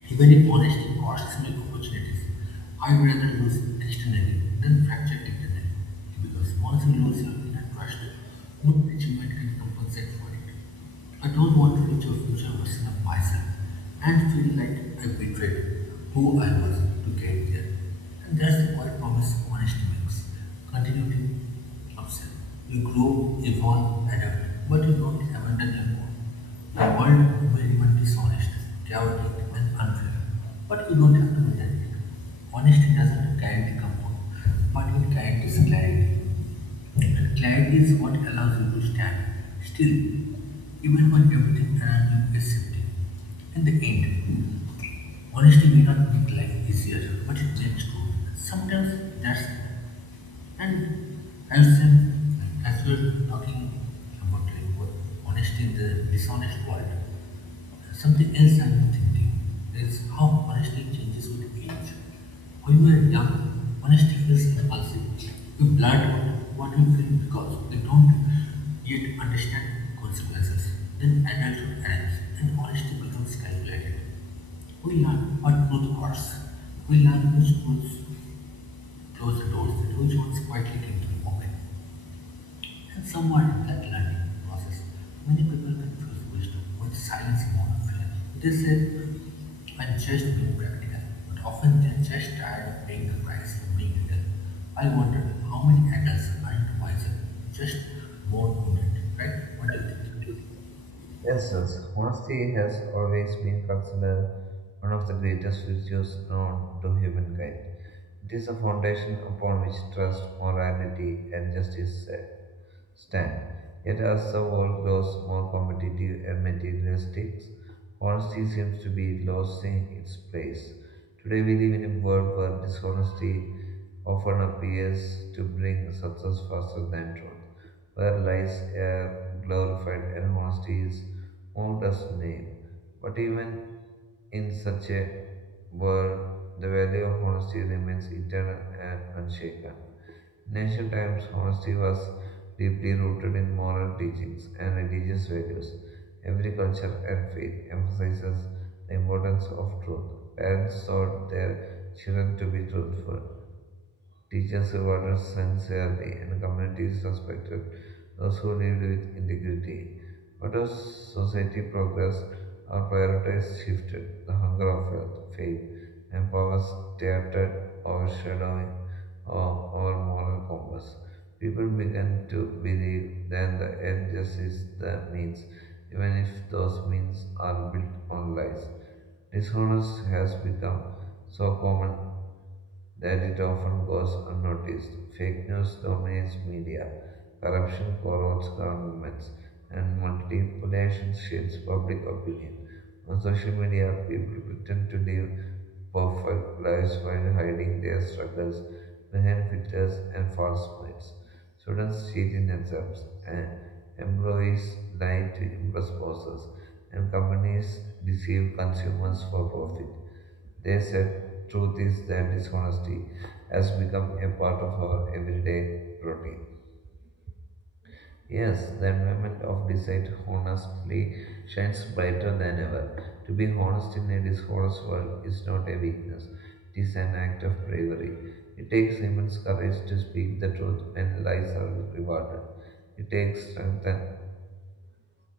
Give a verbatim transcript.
Even if honesty costs me opportunities, I'd rather lose externally than fracture internally. Because once you lose your inner trust, no achievement can compensate for it. I don't want to reach a future version of myself and feel like I betrayed who I was to get there. And that's the quiet promise honesty makes. Continuity of self. You grow, evolve, adapt, but you don't abandon your core. The world may remain dishonest, chaotic, and unfair, but you don't have to reject it. Honesty doesn't guarantee comfort, but it guarantees clarity. And clarity is what allows you to stand still, even when everything around you is shifting. In the end, honesty may not make life easier, but it makes true. Sometimes that's it. And as, uh, as we're talking about like, what honesty in the dishonest world, something else I'm thinking is how honesty changes with age. When we are young, honesty feels impulsive. We blurt out what we feel because we don't yet understand consequences. Then adulthood arrives and honesty becomes calculated. We learn what truth costs. We learn which truths close the doors and which ones quietly keep them open. And somewhere in that learning process, many people confuse wisdom with silence among fear. They say, I'm just being practical, but often they're just tired of paying the price for being little. I wonder how many adults aren't wiser, just more wounded, right? What do you think? Yes, yes. Honesty has always been considered one of the greatest virtues known to humankind. It is a foundation upon which trust, morality, and justice set- stand. Yet, as the world grows more competitive and materialistic, honesty seems to be losing its place. Today, we live in a world where dishonesty often appears to bring success faster than truth, where lies are glorified and honesty is moved as name. But even in such a world, the value of honesty remains eternal and unshaken. In ancient times, honesty was deeply rooted in moral teachings and religious values. Every culture and faith emphasizes the importance of truth. Parents taught their children to be truthful. Teachers rewarded sincerity, and communities respected those who lived with integrity. But as society progressed, our priorities shifted. The hunger of wealth, fame, and power started overshadowing our, our moral compass. People began to believe that the end justice the means, even if those means are built on lies. Dishonest has become so common that it often goes unnoticed. Fake news dominates media, corruption corrodes governments, and manipulation shapes public opinion. On social media, people pretend to live perfect lives while hiding their struggles behind filters and false smiles. Students cheat in exams, and employees lie to impress bosses, and companies deceive consumers for profit. They said truth is that dishonesty has become a part of our everyday routine. Yes, the environment of deceit honestly shines brighter than ever. To be honest in a dishonest world is not a weakness, it is an act of bravery. It takes immense courage to speak the truth when lies are rewarded. It takes strength and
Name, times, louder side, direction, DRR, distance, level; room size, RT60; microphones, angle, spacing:
voice 1, 0.0-99.7 100.2-100.3 100.8-101.3, left 2 dB, 45° left, 4 dB, 1.3 m, -24 dB
voice 2, 7.9-8.7 99.7-99.8 100.3-100.4 101.2-104.3 104.8-112.3 113.0-113.4 113.8-117.7 118.0-123.7 124.0-127.7 128.0-131.0 131.5-132.5 133.0-133.6 134.3-135.2 135.7-136.3 136.6-139.8 140.0-145.7 146.2-148.5 148.9-153.3 154.3-160.1 160.4-165.6 166.1-170.9 171.4-178.7 179.3-180.9 181.3-182.1 183.0-187.0 187.4-195.5 195.9-201.4 201.7-203.5 204.0-209.9 210.6-211.2 211.5-215.7 216.0-216.4 217.8-234.0, right 4 dB, 25° right, 6 dB, 0.4 m, -28 dB
8.4 x 6.5 x 4.8 m, 1.4 s
wide cardioid pair, 140°, 48 cm